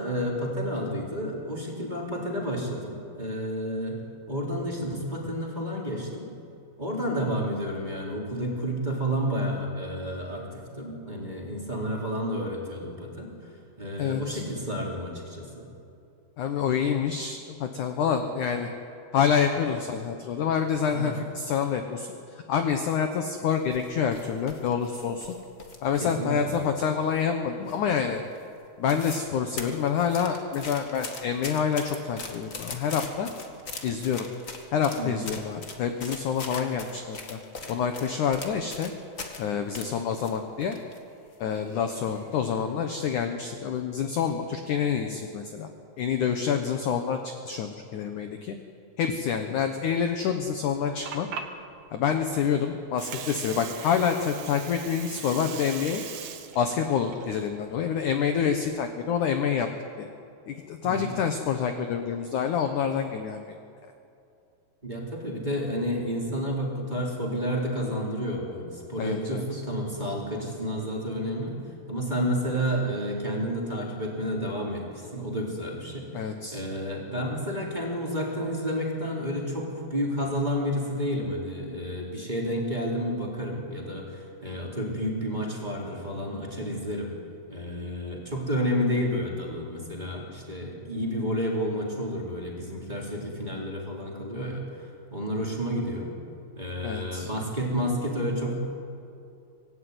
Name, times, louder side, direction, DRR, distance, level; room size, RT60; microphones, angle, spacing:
voice 1, 0.0-4.0 4.3-6.3 6.8-13.5 13.8-15.7 20.9-21.1 26.0-26.5 35.0-35.2 60.8-61.2 64.8-71.6 71.9-87.1 87.5-96.1 96.6-98.5, equal, 10° right, -2 dB, 3.5 m, -30 dB
voice 2, 14.0-14.4 16.4-18.7 19.1-22.1 22.5-25.4 25.8-28.2 28.8-33.3 33.8-34.3 34.7-37.4 37.7-38.9 39.4-40.8 41.4-45.7 46.0-47.2 47.4-48.6 49.0-51.3 51.9-56.0 56.6-59.7 60.0-60.1 60.5-63.4 69.0-69.6 76.1-76.6 96.8-97.3, left 7 dB, 65° left, 6 dB, 2.1 m, -27 dB
sound 1, 23.5-26.2 26.5-27.3 27.7-28.0 28.3-28.4 28.7-29.3 29.6-39.4 39.7-41.0 41.3-41.4 42.1-42.4 42.8-43.0, left 3 dB, 50° left, 0.9 m, -41 dB
Water, 50.7-58.6, right 7 dB, 60° right, 2.2 m, -41 dB
25.0 x 17.5 x 9.6 m, 2.6 s
omnidirectional pair, 4.7 m